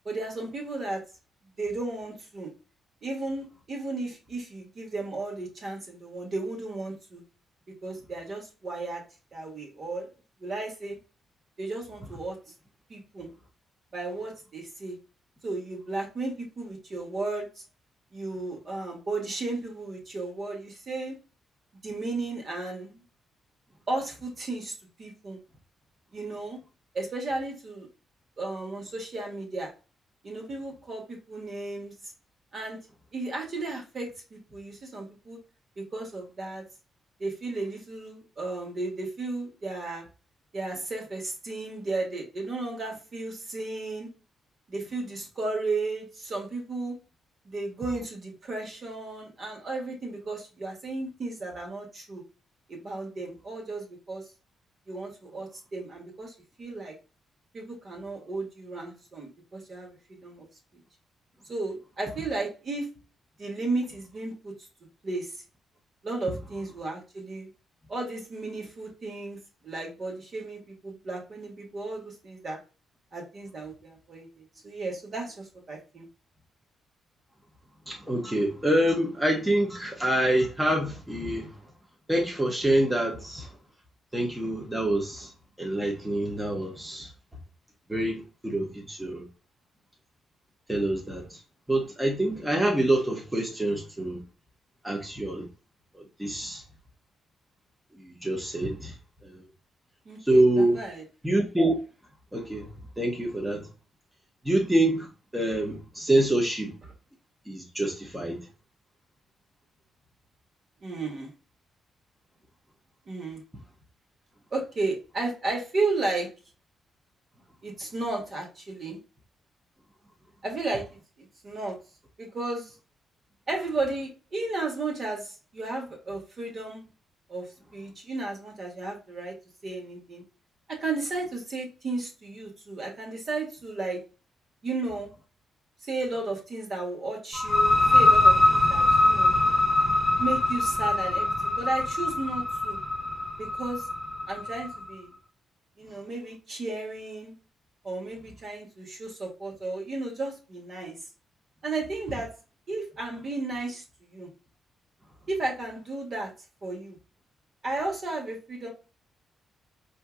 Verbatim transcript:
But there are some people that they don't want to, even even if if you give them all the chance in the world, they wouldn't want to, because they are just wired that way. Or will I say they just want to hurt people by what they say. So you blackmail people with your words, you um, body shame people with your word, you say demeaning and hurtful things to people, you know, especially to um, on social media. You know, people call people names, and it actually affects people. You see some people, because of that, they feel a little um they, they feel their their self-esteem, they, they they no longer feel seen, they feel discouraged. Some people, they go into depression and everything, because you are saying things that are not true about them, all just because you want to hurt them, and because you feel like people cannot hold you ransom because you have a freedom of speech. So I feel like if the limit is being put to place, a lot of things will actually, all these meaningful things like body shaming people, blackmailing people, all those things that are things that will be avoided. So yeah, so that's just what I feel. Okay. Um, I think I have a. Thank you for sharing that. Thank you. That was enlightening. That was very good of you to tell us that. But I think I have a lot of questions to ask you on, on this you just said. Um, so, Okay, you can go ahead. do you think? Okay, thank you for that. Do you think um, censorship is justified? Mm, mm. Okay, I I feel like it's not actually. I feel like it's it's not, because everybody, in as much as you have a freedom of speech, in as much as you have the right to say anything, I can decide to say things to you too. I can decide to, like, you know, say a lot of things that will hurt you, say a lot of things that, you know, make you sad and everything. But I choose not to, because I'm trying to be, you know, maybe caring, or maybe trying to show support, or, you know, just be nice. And I think that if I'm being nice to you, if I can do that for you, I also have a freedom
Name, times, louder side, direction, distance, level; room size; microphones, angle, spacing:
voice 1, 0.0-1.0 1.6-2.5 3.0-7.2 7.8-9.0 9.3-10.1 10.4-11.0 11.6-12.4 12.9-13.3 13.9-15.0 15.4-17.6 18.1-21.1 21.8-23.0 23.9-25.4 26.1-26.6 26.9-27.9 28.4-29.7 30.2-31.9 32.5-32.8 33.1-35.4 35.8-36.6 37.2-40.0 40.5-44.1 44.7-47.0 47.4-52.2 52.7-54.3 54.9-56.9 57.5-60.0 60.2-60.4 61.5-62.9 63.4-64.5 65.0-65.4 66.0-67.5 67.9-69.4 69.6-72.6 73.1-76.1 100.0-101.0 110.8-111.3 113.1-113.4 114.5-116.3 117.6-119.0 120.4-121.8 122.2-122.7 123.5-126.8 127.3-129.4 129.6-130.2 130.7-134.0 134.6-135.1 135.8-139.3 140.2-142.8 143.4-143.9 144.3-145.1 145.8-147.3 147.8-150.9 151.6-152.3 152.7-154.3 155.3-156.3 156.6-157.0 157.6-158.7, right 3 dB, 50° right, 1.6 m, -34 dB
voice 2, 77.9-81.5 82.1-83.5 84.1-85.3 85.6-87.1 87.9-89.3 90.7-91.4 91.7-94.2 94.8-95.5 95.9-96.6 98.0-98.9 99.2-99.4 100.3-100.8 101.2-101.8 102.3-102.7 103.0-103.7 104.4-105.1 105.3-106.8 107.5-108.4, right 1 dB, 10° right, 1.1 m, -26 dB
sound 1, 137.3-144.8, left 1 dB, 15° left, 1.1 m, -23 dB
4.5 x 2.8 x 2.3 m
cardioid pair, 80°, 0 cm